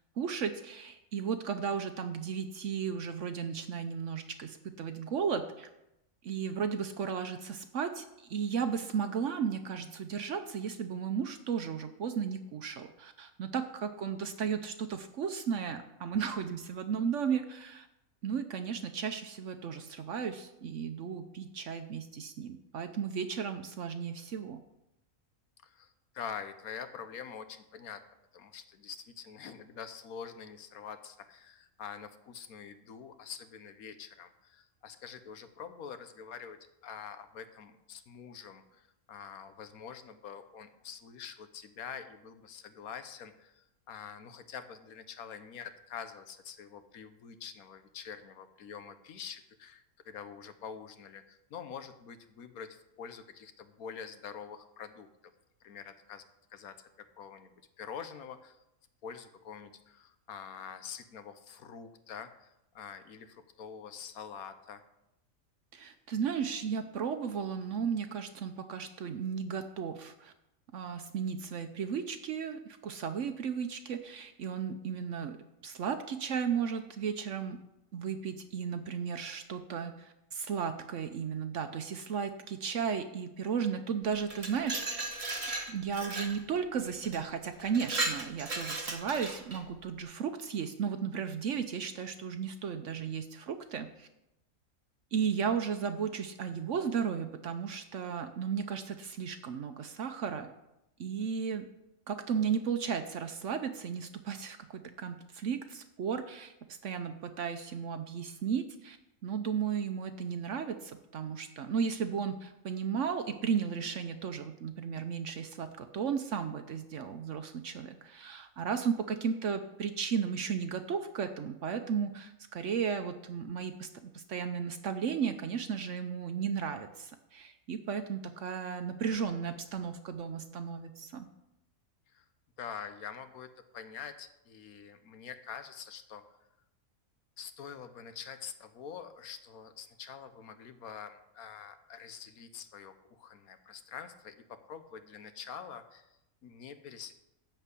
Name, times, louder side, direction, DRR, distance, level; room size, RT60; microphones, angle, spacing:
voice 1, 0.2-5.7 6.2-17.9 18.2-24.6 65.7-70.3 70.7-75.4 75.6-77.6 77.9-85.0 85.7-94.1 95.1-100.5 101.0-101.7 102.1-109.0 109.2-131.3, right 7 dB, 65° right, 8 dB, 1.0 m, -34 dB
voice 2, 25.6-28.0 28.3-55.3 55.6-56.2 56.5-56.8 57.2-58.6 59.0-64.8 132.1-132.2 132.6-136.2 137.4-147.1, left 7 dB, 85° left, 10 dB, 1.3 m, -46 dB
Glass, 84.1-86.4 87.0-87.2 87.6-89.6, right 2 dB, 25° right, 1.2 m, -36 dB
13.5 x 4.5 x 8.2 m, 0.89 s
omnidirectional pair, 1.5 m